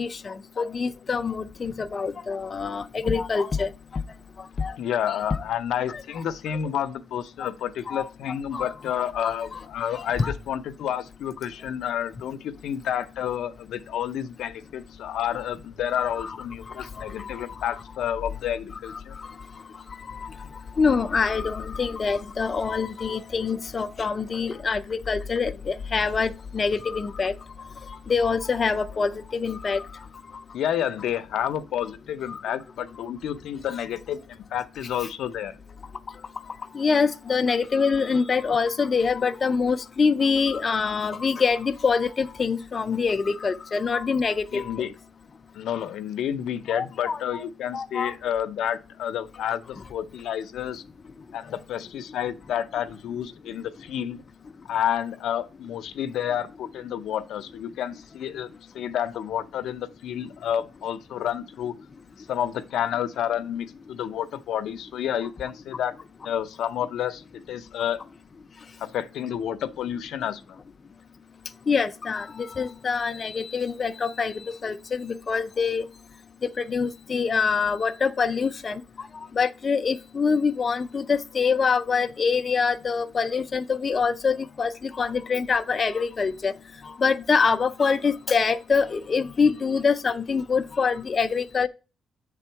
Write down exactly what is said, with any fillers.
Patience. So these the more things about the uh, agriculture. Yeah, uh, and I think the same about the post, uh, particular thing. But uh, uh, uh, I just wanted to ask you a question. Uh, don't you think that uh, with all these benefits, are uh, there are also numerous negative impacts uh, of the agriculture? No, I don't think that the all the things of- from the agriculture have a negative impact. They also have a positive impact. Yeah, yeah, they have a positive impact, but don't you think the negative impact is also there? Yes, the negative impact also there, but the mostly we uh, we get the positive things from the agriculture, not the negative things. Indeed. No, no, indeed we get, but uh, you can say uh, that uh, the, as the fertilizers and the pesticides that are used in the field, and uh, mostly they are put in the water. So you can see, uh, say that the water in the field uh, also run through some of the canals are unmixed to the water bodies. So yeah, you can say that uh, some or less it is uh, affecting the water pollution as well. Yes, the, this is the negative impact of agriculture because they they produce the uh, water pollution. But if we want to the save our area, the pollution, so we also the firstly concentrate our agriculture. But the our fault is that the, if we do the something good for the agriculture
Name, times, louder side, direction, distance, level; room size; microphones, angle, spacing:
voice 1, 0.0-3.7 4.6-4.7 5.9-6.0 7.9-8.1 8.5-8.7 9.2-9.6 10.0-10.3 16.2-16.4 17.2-17.3 18.9-19.0 20.2-20.3 20.8-27.3 28.1-29.8 32.3-32.4 36.7-44.6 46.7-47.4 47.7-48.1 71.7-74.3 74.6-75.8 76.6-78.8 79.4-84.7 85.0-86.5 87.0-91.7, left 5 dB, 30° left, 0.4 m, -25 dB
voice 2, 4.8-19.1 30.5-35.6 44.5-44.9 45.5-50.8 51.3-54.2 54.7-61.7 62.2-65.9 66.2-68.0 68.8-70.6, left 10 dB, 85° left, 0.5 m, -30 dB
7.6 x 3.6 x 4.5 m
cardioid pair, 150°, 0 cm